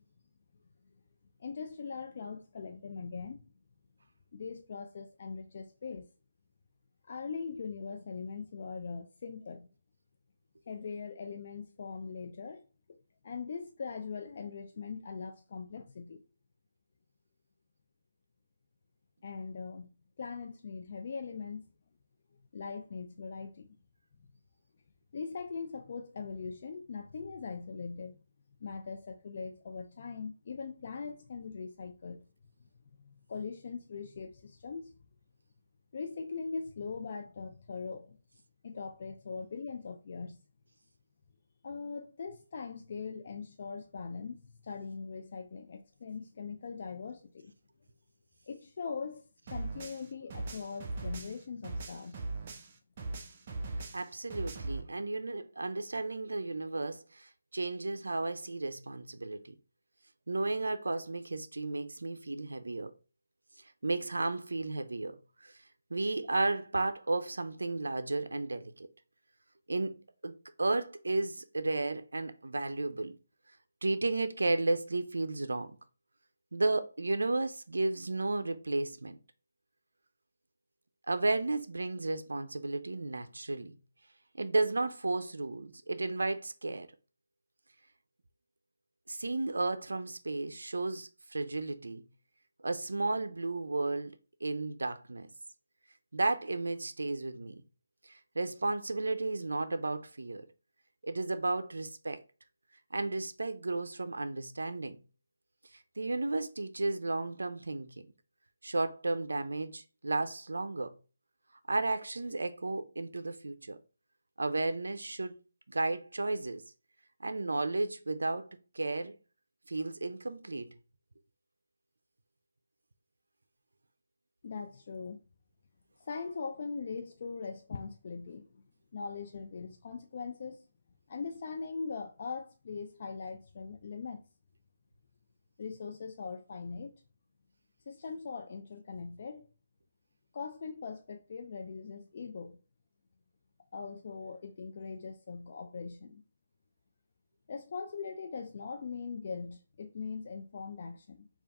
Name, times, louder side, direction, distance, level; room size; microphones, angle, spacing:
voice 1, 1.4-3.4 4.3-6.1 7.0-9.7 10.7-12.6 12.9-13.0 13.2-16.2 19.2-21.6 22.5-23.7 25.1-28.2 28.6-32.3 33.0-34.9 35.9-38.2 38.6-40.4 41.6-47.5 48.5-52.3 124.4-125.2 126.0-128.6 128.9-130.6 131.1-134.2 135.6-136.9 137.9-139.5 140.3-142.6 143.7-146.2 147.5-151.3, left 5 dB, 50° left, 0.3 m, -41 dB
sound 1, 49.5-52.7 53.0-54.8, right 2 dB, 35° right, 0.6 m, -39 dB
voice 2, 53.9-59.5 60.3-62.9 63.6-65.6 65.9-68.9 69.7-70.0 70.2-73.2 73.8-75.8 76.5-79.2 81.1-83.7 84.3-86.9 89.1-92.0 92.6-94.2 94.4-95.3 96.1-97.6 98.0-100.5 101.0-102.2 102.9-105.0 105.7-108.0 108.6-110.9 111.7-113.8 114.4-115.3 115.7-116.6 117.2-118.5 118.7-119.1 119.7-120.7, right 2 dB, 85° right, 0.4 m, -33 dB
3.4 x 2.4 x 4.0 m
figure-of-eight pair, 160°, 0 cm